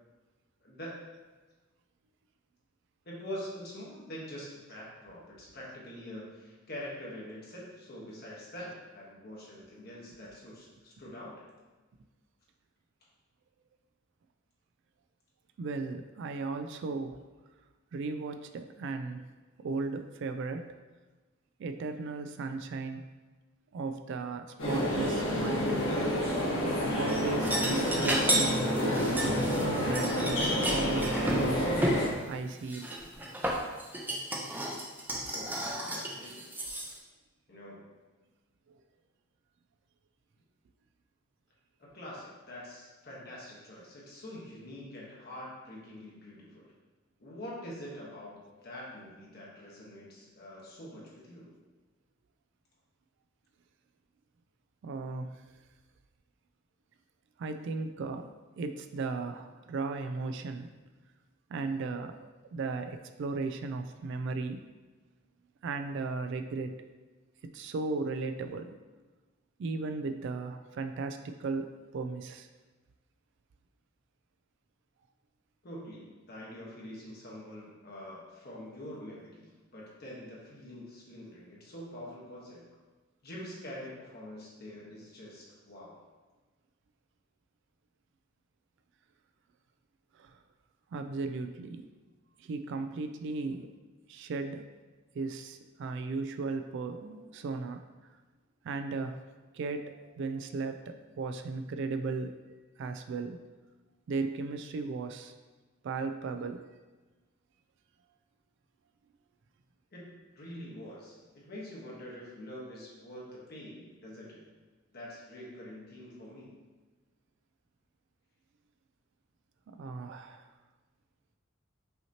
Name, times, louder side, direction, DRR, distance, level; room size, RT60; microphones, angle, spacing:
voice 1, 0.6-1.0 3.0-11.4 35.3-36.5 37.5-37.9 41.8-46.7 47.2-51.5 75.6-82.6 83.2-86.0 109.9-114.4 114.9-116.5, left 1 dB, 50° left, -5 dB, 1.2 m, -45 dB
voice 2, 15.6-17.2 17.9-19.3 19.6-20.8 21.6-23.1 23.7-25.7 26.6-28.7 29.6-31.7 32.3-33.0 54.8-55.4 57.4-60.7 61.5-64.7 65.6-66.7 67.4-69.0 69.6-72.5 90.1-90.4 90.9-91.9 92.4-93.7 94.1-94.6 95.1-97.8 98.6-99.2 99.5-102.3 102.8-103.4 104.1-105.3 105.8-106.6 119.7-120.5, right 3 dB, 60° right, 7 dB, 0.3 m, -36 dB
sound 1, 24.6-32.1, equal, 80° left, 1.2 m, -29 dB
sound 2, 27.1-32.0 32.7-36.9, right 1 dB, 10° right, 0.6 m, -33 dB
5.6 x 2.9 x 2.8 m, 1.3 s
head